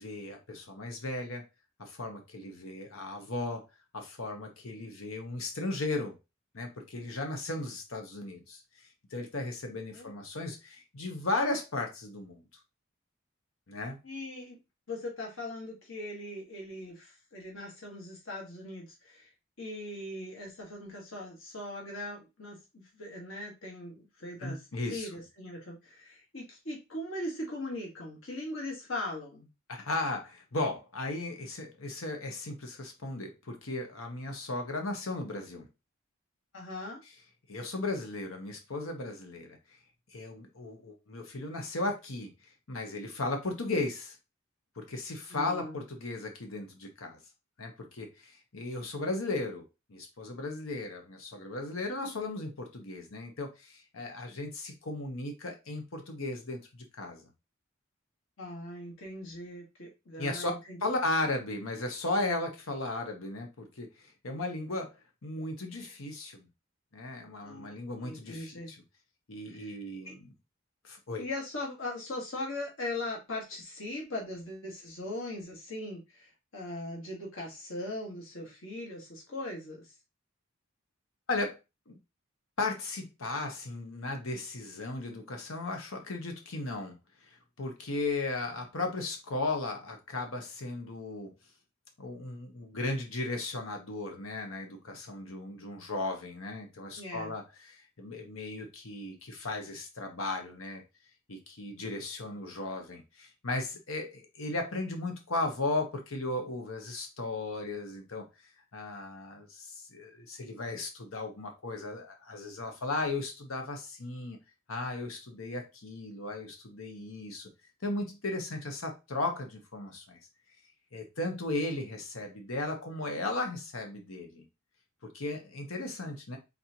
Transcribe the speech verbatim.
vê a pessoa mais velha, a forma que ele vê a avó, a forma que ele vê um estrangeiro, né? Porque ele já nasceu nos Estados Unidos. Então ele está recebendo informações de várias partes do mundo, né? E você está falando que ele, ele, ele nasceu nos Estados Unidos e você está falando que a sua sogra, né, tem, veio das filhas, tem, e, e como eles se comunicam? Que língua eles falam? Ah, bom, aí isso, isso é simples responder, porque a minha sogra nasceu no Brasil. Aham. Eu sou brasileiro, a minha esposa é brasileira. Eu, o, o meu filho nasceu aqui, mas ele fala português, porque se fala Uhum. português aqui dentro de casa, né? Porque eu sou brasileiro, minha esposa é brasileira, minha sogra é brasileira, nós falamos em português, né? Então, eh, a gente se comunica em português dentro de casa. Ah, entendi. Que Minha ah, sogra entendi. fala árabe, mas é só ela que fala árabe, né? Porque é uma língua muito difícil, né? É uma, uma Ah, língua muito entendi. difícil. E, E e... e Oi. a sua a sua sogra, ela participa das decisões, assim, hã, de educação do seu filho, essas coisas? Olha, participar, assim, na decisão de educação, eu acho, acredito que não, porque a a própria escola acaba sendo um, um grande direcionador, né, na educação de um, de um jovem, né? Então a É. escola me- meio que, que faz esse trabalho, né? E que direciona o jovem. Mas é, ele aprende muito com a avó, porque ele ou- ouve as histórias, então. ah, se, se ele vai estudar alguma coisa, às vezes ela fala, ah, eu estudava assim, ah, eu estudei aquilo, ah, eu estudei isso. Então é muito interessante essa troca de informações. É, tanto ele recebe dela, como ela recebe dele. Porque é interessante, né?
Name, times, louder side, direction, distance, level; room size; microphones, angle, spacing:
voice 1, 0.0-1.4 1.8-3.6 3.9-6.2 6.5-8.6 9.1-12.4 13.7-14.0 24.4-25.1 29.7-35.7 37.5-39.6 40.1-42.3 42.7-44.2 44.8-47.2 47.6-49.6 49.9-57.3 60.2-60.5 60.8-64.9 65.2-66.5 66.9-68.8 69.3-70.3 70.8-71.2 81.3-81.6 81.9-82.0 82.6-91.3 92.0-100.8 101.3-108.3 108.7-114.4 114.7-117.5 117.8-120.2 120.9-124.4 125.1-126.4, left 2 dB, 85° left, 1.0 m, -36 dB
voice 2, 14.0-14.6 14.9-19.3 19.6-24.6 24.9-29.5 36.5-37.0 45.3-45.7 58.4-60.8 67.4-67.7 68.0-68.7 69.5-69.8 70.0-70.1 71.2-79.9 96.9-97.3, left 1 dB, 70° left, 1.6 m, -40 dB
4.2 x 4.0 x 2.9 m
head